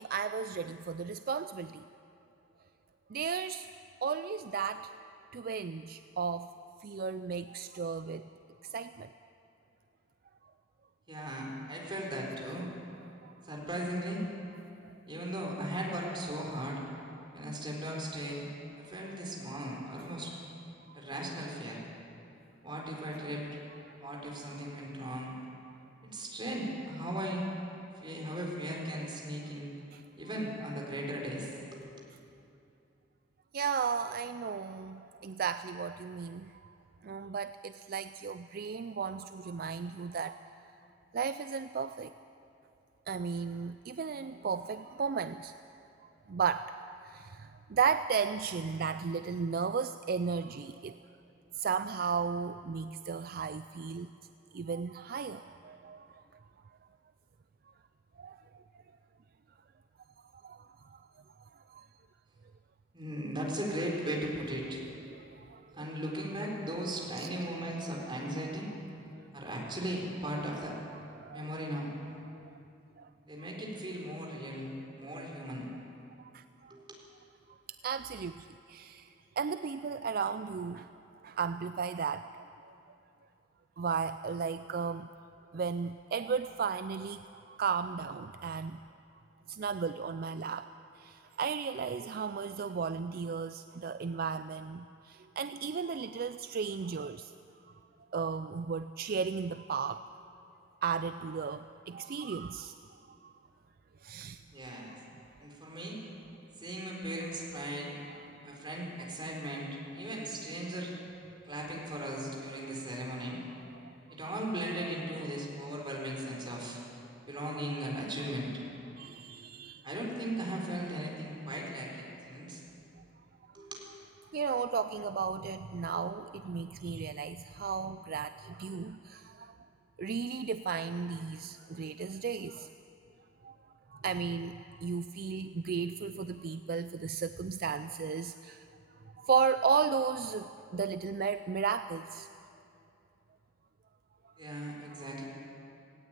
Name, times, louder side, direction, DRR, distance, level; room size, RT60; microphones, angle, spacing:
voice 1, 0.0-1.8 3.1-3.7 4.0-5.0 5.3-6.5 6.8-8.3 8.6-9.1 13.2-13.3 14.8-14.9 20.9-21.0 23.2-23.3 23.8-24.0 29.9-30.0 33.5-36.6 37.0-40.5 41.1-42.1 43.1-45.6 46.3-46.8 47.0-51.0 51.6-54.1 54.5-56.2 58.2-58.6 60.4-61.0 61.7-61.9 65.4-65.7 67.2-67.3 71.2-71.4 73.0-73.1 76.2-76.7 77.8-80.9 81.2-82.7 83.8-85.1 85.5-88.8 89.5-90.7 91.0-97.3 97.6-97.7 98.1-100.0 100.8-102.8 103.1-103.3 104.0-104.4 108.1-108.2 113.7-113.9 119.0-119.9 124.3-129.7 130.0-132.7 133.4-133.6 133.9-138.7 139.2-142.3 144.2-144.3 145.0-145.1, right 6 dB, 55° right, 12 dB, 0.4 m, -34 dB
voice 2, 11.1-12.7 13.4-14.3 15.1-16.8 17.3-18.5 18.8-20.3 20.9-21.8 22.6-23.4 24.0-25.3 26.0-27.4 28.0-29.7 30.2-31.9 62.9-64.8 65.7-68.7 69.3-70.7 71.3-71.9 73.3-74.7 74.9-75.7 76.7-76.8 104.5-105.0 105.4-106.0 106.6-107.9 108.4-110.9 111.4-113.4 114.1-116.8 117.3-118.5 119.8-122.6 123.5-123.7 144.4-145.2, right 1 dB, 25° right, -2 dB, 4.3 m, -37 dB
18.0 x 17.0 x 9.1 m, 2.7 s
head